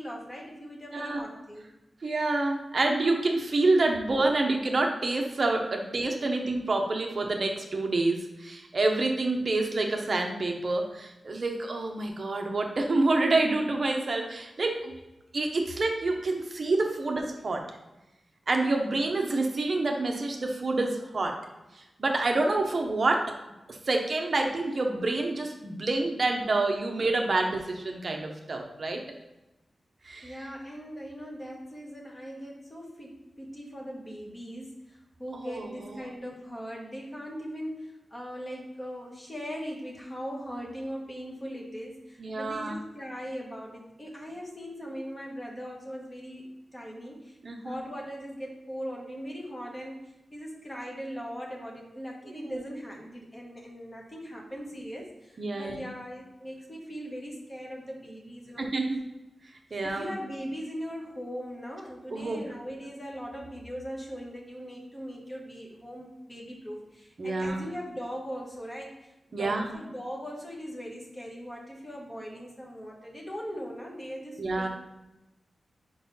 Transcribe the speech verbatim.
Love, right? If you eat a very Yeah. hot thing. Yeah, and you can feel that burn, and you cannot taste uh, taste anything properly for the next two days. Everything tastes like a sandpaper. It's like, oh my god, what what did I do to myself? Like, i- it's like you can see the food is hot, and your brain is receiving that message the food is hot. But I don't know for what second. I think your brain just blinked, and uh, you made a bad decision, kind of stuff, right? Yeah, and uh, you know, that's reason I get so fit, pity for the babies who get this kind Oh. of hurt. They can't even uh, like uh, share it with how hurting or painful it is, but they just Yeah. cry about it. I I have seen some. In my brother also was very tiny. Uh-huh. Hot water just get poured on him, very hot, and he just cried a lot about it. Luckily, it doesn't have did and, and nothing happened serious. But Yeah. yeah, it makes me feel very scared of the babies. You know, if you Yeah. have babies in your home now today Oh. nowadays a lot of videos are showing that you need to make your be- home baby proof, and as you Yeah. have dog also, right? Dog, for Yeah. dog also it is very scary. What if you are boiling some water? They don't know, na, they are just Yeah. playing.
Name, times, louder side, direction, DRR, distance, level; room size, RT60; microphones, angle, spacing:
voice 1, 0.0-1.7 30.2-58.9 59.7-74.7, equal, 20° left, -1 dB, 1.1 m, -40 dB
voice 2, 0.9-1.2 2.0-14.9 15.3-17.6 18.5-21.4 21.7-23.3 23.7-29.0 30.0-30.3 35.4-36.0 42.2-42.8 47.4-47.7 52.5-52.6 55.4-55.8 58.6-59.0 59.7-60.1 62.1-62.4 67.2-67.6 69.3-69.7 74.4-74.7, right 2 dB, 40° right, 2 dB, 0.7 m, -27 dB
4.6 x 3.9 x 5.4 m, 0.98 s
wide cardioid pair, 180°, 0 cm